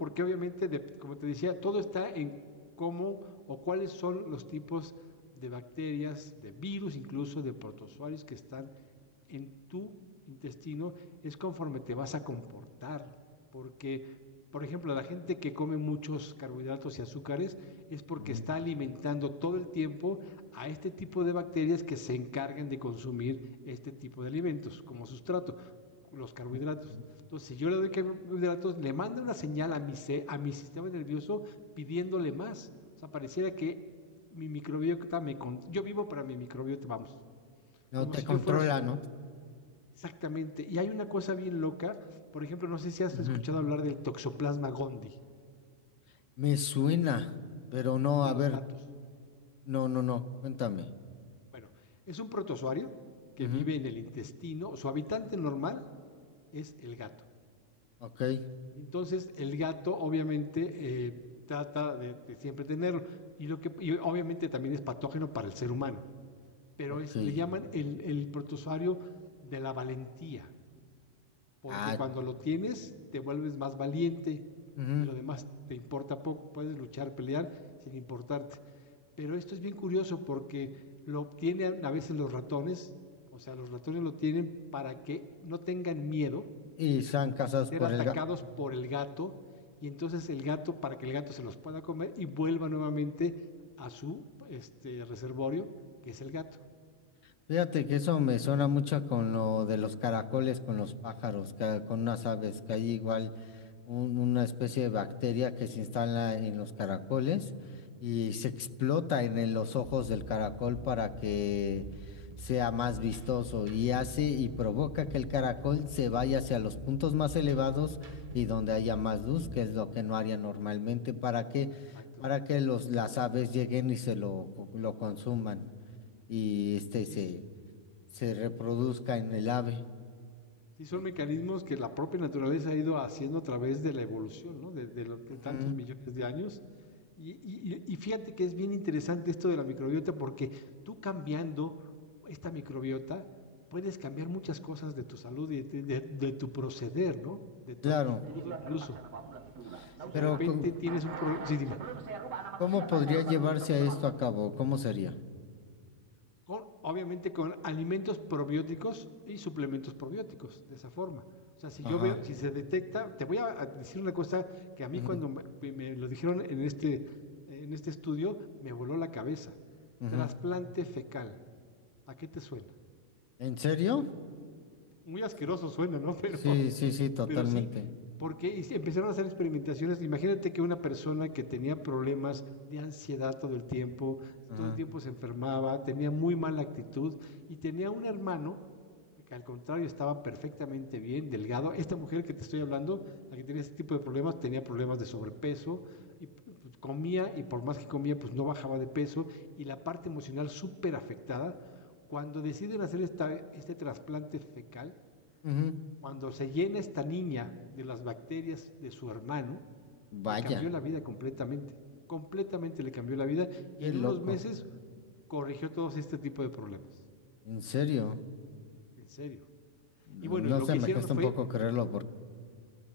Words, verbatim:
porque obviamente, de, como te decía, todo está en cómo o cuáles son los tipos de bacterias, de virus, incluso de protozoarios que están en tu intestino, es conforme te vas a comportar, porque, por ejemplo, la gente que come muchos carbohidratos y azúcares es porque está alimentando todo el tiempo a este tipo de bacterias que se encargan de consumir este tipo de alimentos como sustrato, los carbohidratos. Entonces, si yo le doy carbohidratos, le manda una señal a mi, a mi sistema nervioso pidiéndole más. O sea, pareciera que mi microbiota me... Yo vivo para mi microbiota, vamos. No te si controla, fuera, ¿no? Exactamente. Y hay una cosa bien loca. Por ejemplo, no sé si has uh-huh. escuchado hablar del Toxoplasma gondii. Me suena, pero no, a ver. Datos. No, no, no. Cuéntame. Bueno, es un protozoario que uh-huh. vive en el intestino. Su habitante normal es el gato. Ok. Entonces, el gato, obviamente, eh, trata de, de siempre tenerlo. Y, lo que, y obviamente también es patógeno para el ser humano. Pero okay. es, le llaman el, el protozoario de la valentía. Porque ah. cuando lo tienes, te vuelves más valiente. Uh-huh. Y lo demás te importa poco. Puedes luchar, pelear, sin importarte. Pero esto es bien curioso porque lo obtienen a veces los ratones. O sea, los ratones lo tienen para que no tengan miedo. Y sean cazados por el gato. atacados por el gato. Y entonces el gato, para que el gato se los pueda comer y vuelva nuevamente a su este, reservorio, que es el gato. Fíjate que eso me suena mucho con lo de los caracoles, con los pájaros, que, con unas aves, que hay igual un, una especie de bacteria que se instala en los caracoles y se explota en los ojos del caracol para que sea más vistoso y hace y provoca que el caracol se vaya hacia los puntos más elevados y donde haya más luz, que es lo que no haría normalmente, para que, para que los, las aves lleguen y se lo, lo consuman y este se, se reproduzca en el ave. Sí, son mecanismos que la propia naturaleza ha ido haciendo a través de la evolución, ¿no? de, de, de tantos uh-huh. millones de años. Y, y, y fíjate que es bien interesante esto de la microbiota, porque tú cambiando esta microbiota puedes cambiar muchas cosas de tu salud y de, de, de tu proceder, ¿no? De tu claro. Incluso. Pero de repente ¿cómo, tienes un problema. Sí, dime. ¿Cómo podría llevarse a esto a cabo? ¿Cómo sería? Con, obviamente con alimentos probióticos y suplementos probióticos, de esa forma. O sea, si Ajá. yo veo, si se detecta, te voy a decir una cosa que a mí uh-huh. cuando me, me lo dijeron en este, en este estudio, me voló la cabeza. Uh-huh. Trasplante fecal. ¿A qué te suena? ¿En serio? Muy asqueroso suena, ¿no? Pero, sí, sí, sí, totalmente. Sí, porque empezaron a hacer experimentaciones. Imagínate que una persona que tenía problemas de ansiedad todo el tiempo, Ajá. todo el tiempo se enfermaba, tenía muy mala actitud y tenía un hermano que al contrario estaba perfectamente bien, delgado. Esta mujer que te estoy hablando, la que tenía este tipo de problemas, tenía problemas de sobrepeso y pues, comía y por más que comía, pues no bajaba de peso y la parte emocional súper afectada. Cuando deciden hacer esta, este trasplante fecal, uh-huh. cuando se llena esta niña de las bacterias de su hermano, Vaya. le cambió la vida completamente. Completamente le cambió la vida y en unos meses corrigió todos este tipo de problemas. ¿En serio? En serio. Y bueno, no lo sé, que me cuesta un poco creerlo porque...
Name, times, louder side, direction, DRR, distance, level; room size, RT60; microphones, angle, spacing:
voice 1, 0.0-2.3 2.8-4.9 5.3-8.7 9.3-10.0 10.3-13.1 13.5-14.1 14.5-17.5 17.9-23.4 23.6-25.7 26.1-26.9 27.3-32.7 33.0-33.7 34.3-37.1 38.0-38.8 40.0-42.0 42.3-45.1 48.2-48.6 51.5-51.7 52.1-52.9 53.4-55.8 56.5-57.1 58.8-61.1 61.5-66.0 66.8-69.1 69.4-70.5 71.6-74.4 75.0-75.4 75.7-77.5 77.9-78.6 79.2-80.7 81.1-82.9 83.3-86.4 87.7-89.3 89.8-93.3 93.8-95.7 96.0-96.5 127.1-127.2 130.8-136.6 137.2-141.7 142.2-143.2 143.7-147.4 147.7-147.9 148.3-149.0 150.1-151.8 156.5-161.2 161.6-167.0 167.5-169.5 170.1-171.4 172.2-172.7 175.1-176.6 177.3-177.7 178.2-182.4 182.7-188.6 189.3-193.0 193.3-201.6 202.1-204.9 206.0-209.6 210.4-211.7 212.1-214.6 215.3-216.8 219.0-219.4 220.2-221.3, left 3 dB, 30° left, 9 dB, 0.3 m, -35 dB
voice 2, 18.2-18.5 26.5-26.6 26.9-27.0 37.9-39.0 43.1-43.4 46.4-47.3 47.7-48.6 49.7-50.9 53.4-53.7 58.0-58.4 66.9-67.4 71.7-72.0 74.8-75.1 86.8-88.1 97.5-103.3 103.9-107.5 108.0-125.6 126.3-127.4 128.1-129.8 130.9-131.0 135.4-135.8 147.8-148.2 149.7-150.7 152.6-155.2 161.8-162.2 164.9-165.2 170.0-170.3 173.4-174.1 176.4-177.9 184.5-184.8 205.4-205.8 210.1-210.7 213.8-214.4 217.4-218.2 220.1-222.0, left 8 dB, 75° left, 10 dB, 1.1 m, -31 dB
sound 1, 109.8-119.6, right 4 dB, 40° right, 0.5 m, -46 dB
sound 2, 148.2-154.3, right 6 dB, 75° right, 1.2 m, -42 dB
28.5 x 13.5 x 7.3 m, 2.2 s
omnidirectional pair, 1.3 m